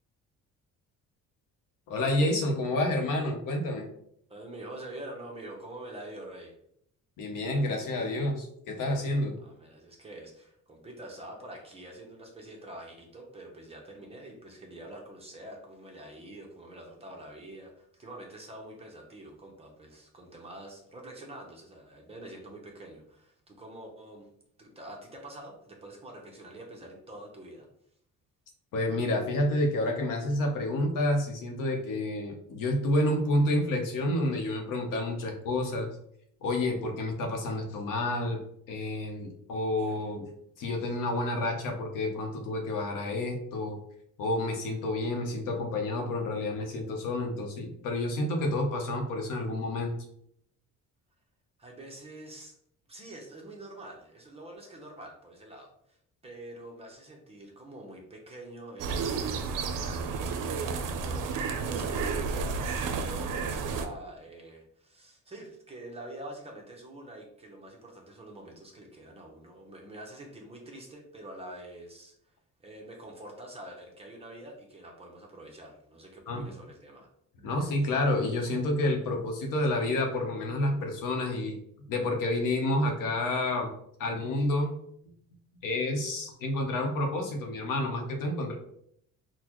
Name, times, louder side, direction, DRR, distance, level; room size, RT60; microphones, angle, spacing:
voice 1, 1.9-3.9 7.2-9.3 28.7-35.9 36.4-38.4 38.7-40.3 40.6-43.8 44.2-49.9 76.3-76.5 77.4-81.6 81.9-83.7 84.0-84.8 85.5-88.5, left 1 dB, 80° left, 3 dB, 0.8 m, -29 dB
voice 2, 4.3-6.5 9.4-24.3 24.6-27.7 51.6-52.5 52.9-56.0 56.2-72.3 72.6-77.1, right 1 dB, 20° right, 0 dB, 0.7 m, -46 dB
sound 1, 58.8-63.9, right 5 dB, 75° right, 0.5 m, -31 dB
3.9 x 2.1 x 2.9 m, 0.71 s
cardioid pair, 145°, 32 cm